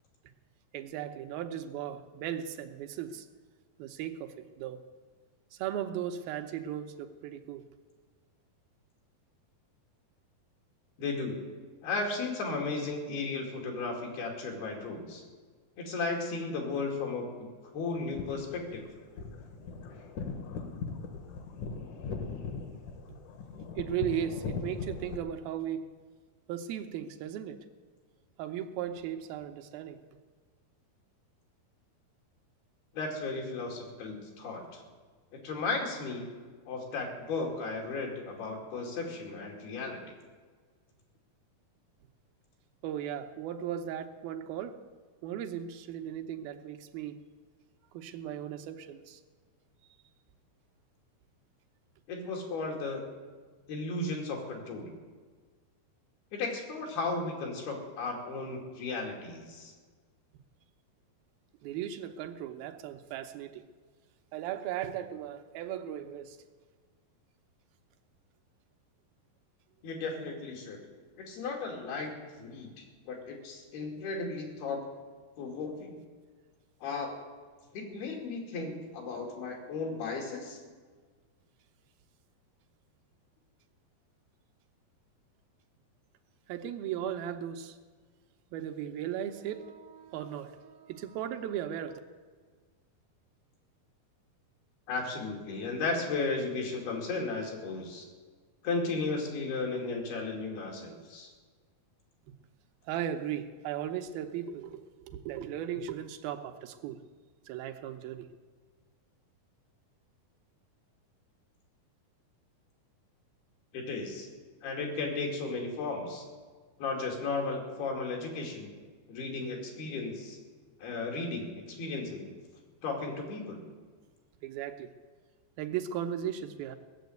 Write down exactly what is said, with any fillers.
Exactly, not just bo- bells and whistles for the sake of it, though. Some of those fancy drones look pretty cool. They do. I've seen some amazing aerial photography captured by drones. It's like seeing the world from a whole new perspective. It really is. It makes you think about how we perceive things, doesn't it? Our viewpoint shapes our understanding. That's very philosophical thought. It reminds me of that book I read about perception and reality. Oh, yeah. What was that one called? I'm always interested in anything that makes me question my own assumptions. It was called The Illusions of Control. It explored how we construct our own realities. The illusion of control. That sounds fascinating. I'll have to add that to my ever growing list. You definitely should. It's not a light read, but it's incredibly thought provoking. Uh, it made me think about my own biases. I think we all have those, whether we realize it or not. It's important to be aware of them. Absolutely. And that's where education comes in, I suppose. Continuously learning and challenging ourselves. I agree. I always tell people that learning shouldn't stop after school. It's a lifelong journey. It is. And it can take so many forms, not just normal formal education, reading experience, uh, reading, experiencing, talking to people. Exactly. Like these conversations we are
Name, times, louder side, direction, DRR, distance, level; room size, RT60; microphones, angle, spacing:
voice 1, 0.7-3.3 3.8-4.8 5.5-7.6 23.1-23.2 23.8-25.9 26.5-27.7 28.4-30.0 42.8-44.8 45.2-47.2 47.9-49.2 61.6-63.6 64.3-66.4 86.5-87.8 88.5-92.0 102.3-102.4 102.9-107.0 107.5-108.3 124.4-124.9 125.6-126.8, right 10 dB, 80° right, 6 dB, 2.6 m, -37 dB
voice 2, 11.0-11.4 11.8-15.2 15.8-18.8 32.9-34.6 35.3-36.3 36.7-40.0 52.1-53.0 53.7-54.9 56.3-59.7 69.8-70.8 71.2-74.8 75.4-76.0 76.8-77.1 77.7-80.6 94.9-98.1 98.6-101.3 113.7-114.3 114.6-116.3 116.8-118.7 119.1-120.4 120.8-122.3 122.8-123.6, left 3 dB, 80° left, 1 dB, 4.5 m, -35 dB
sound 1, 17.9-25.2, left 5 dB, 60° left, 2.5 m, -39 dB
17.5 x 7.5 x 9.3 m, 1.5 s
omnidirectional pair, 4.4 m